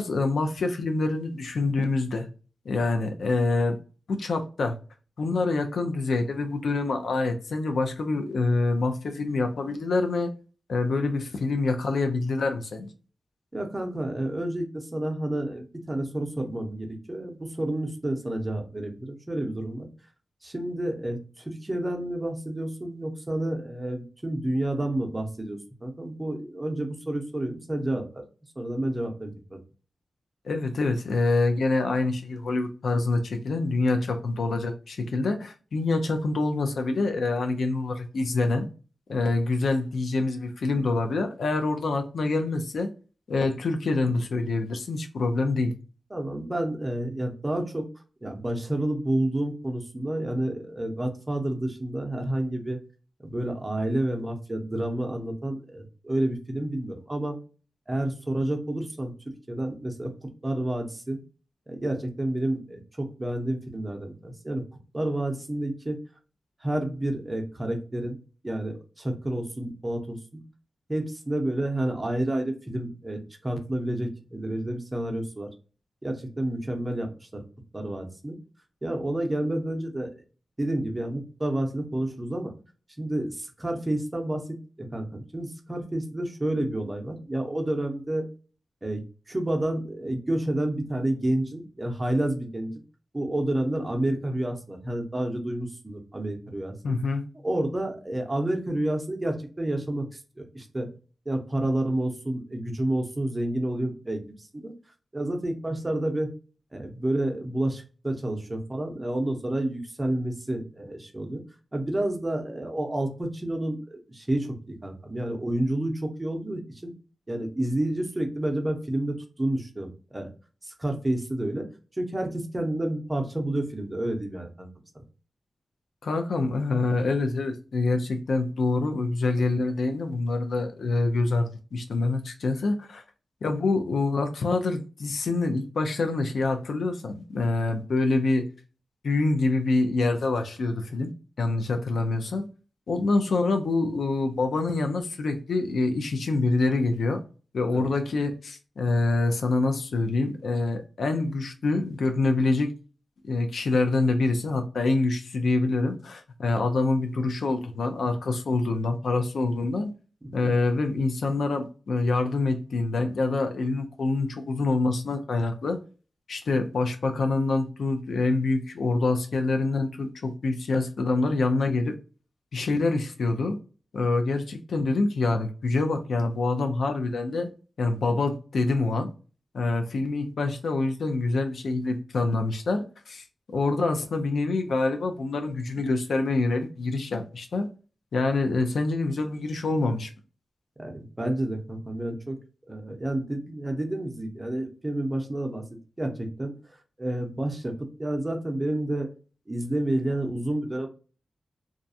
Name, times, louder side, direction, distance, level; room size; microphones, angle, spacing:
voice 1, 0.0-2.3 2.7-3.7 4.1-4.8 5.2-10.3 10.7-12.9 30.5-38.6 39.1-42.9 43.3-45.7 96.8-97.2 126.0-133.0 133.4-138.5 139.0-141.1 141.4-142.5 142.9-147.2 147.5-152.7 153.2-159.9 160.3-165.8 166.3-172.0 172.5-173.6 173.9-177.5 177.8-179.1 179.5-183.2 183.5-187.7 188.1-190.1, left 3 dB, 85° left, 0.3 m, -26 dB
voice 2, 13.5-19.9 20.4-28.2 28.6-29.6 46.1-47.9 48.2-52.8 53.2-57.4 57.9-59.1 59.5-61.2 61.7-64.6 64.9-66.0 66.6-68.2 68.4-70.2 70.9-75.5 76.0-77.4 77.7-78.4 78.8-80.1 80.6-82.5 83.0-84.4 84.8-88.3 88.8-92.7 93.1-96.8 97.4-100.9 101.3-104.7 105.1-106.3 106.7-111.4 111.7-116.9 117.3-120.3 120.6-121.7 122.0-124.7 147.7-147.9 160.2-160.5 190.8-192.4 192.7-195.6 196.0-196.5 197.0-199.1 199.5-200.9, right 1 dB, 20° right, 0.6 m, -30 dB
2.4 x 2.2 x 2.6 m
wide cardioid pair, 80°, 0 cm